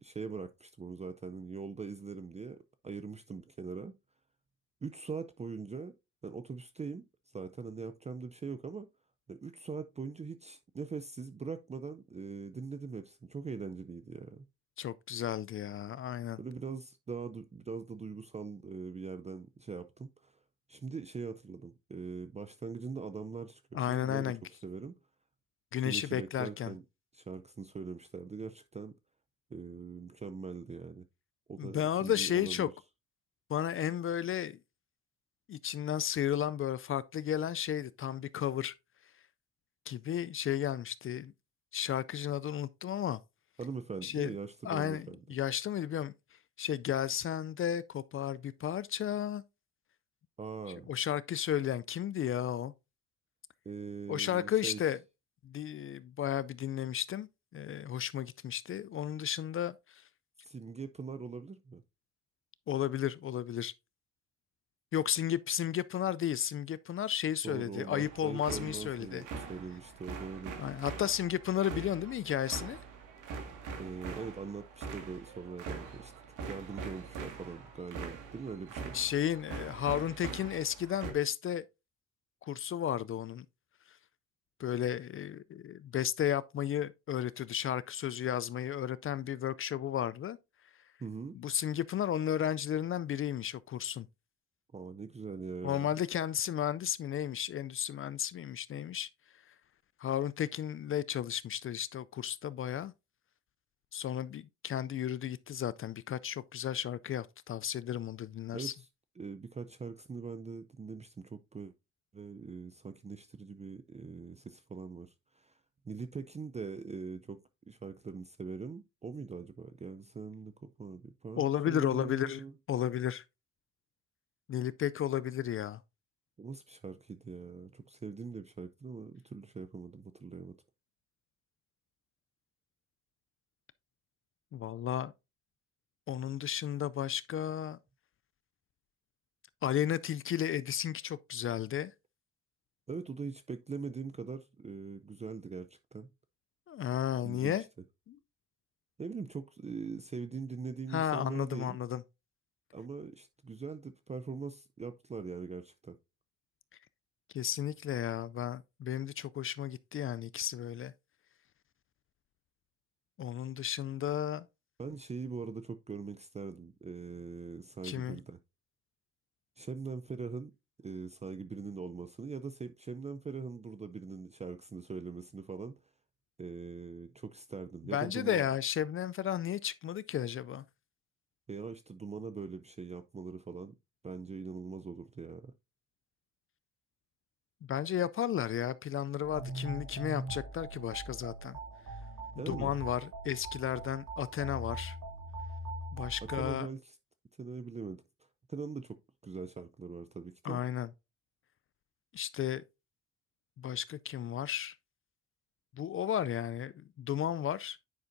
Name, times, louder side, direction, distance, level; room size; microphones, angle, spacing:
voice 1, 0.0-3.9 4.8-5.9 6.2-7.1 7.3-8.9 9.3-14.5 16.4-20.4 20.7-24.3 24.6-24.9 25.8-26.8 27.1-28.9 29.5-31.1 31.5-32.7 43.6-45.2 50.4-50.9 53.7-54.8 60.4-61.8 67.4-70.5 73.8-79.0 91.0-91.4 94.7-95.9 108.5-108.9 109.2-111.7 112.1-115.6 115.8-122.5 126.4-130.6 142.9-146.1 147.2-147.6 149.0-151.8 152.7-156.0 164.8-168.4 169.6-170.5 170.8-175.7 176.4-178.5 181.5-183.7 184.0-185.5 192.4-192.7 196.2-197.0 197.4-198.0 198.5-200.6, right 5 dB, 20° right, 0.5 m, -42 dB
voice 2, 14.8-16.4 23.7-24.4 25.7-26.7 31.6-32.7 33.5-34.6 35.5-38.7 39.9-41.3 41.7-43.2 44.0-44.3 44.6-46.1 46.6-49.4 50.9-52.7 54.1-55.0 55.4-57.3 57.5-60.0 62.7-63.7 64.9-69.2 70.6-72.8 78.9-81.6 82.4-83.5 84.6-90.4 91.3-94.1 95.6-99.1 100.0-102.9 103.9-108.7 121.4-122.4 122.7-123.2 124.5-125.8 134.5-135.1 136.1-137.8 139.6-141.9 146.7-147.6 148.1-148.2 150.9-152.0 157.3-160.9 163.2-164.5 167.8-168.2 177.9-180.6 187.7-191.6 192.5-195.0 195.9-196.7 200.4-200.9 202.1-202.6 203.6-204.8 205.8-207.8, left 10 dB, 45° left, 0.4 m, -33 dB
sound 1, 67.9-81.1, right 5 dB, 90° right, 1.9 m, -44 dB
sound 2, 189.2-196.5, right 2 dB, 70° right, 3.0 m, -42 dB
9.6 x 5.5 x 2.6 m
cardioid pair, 90°, 30 cm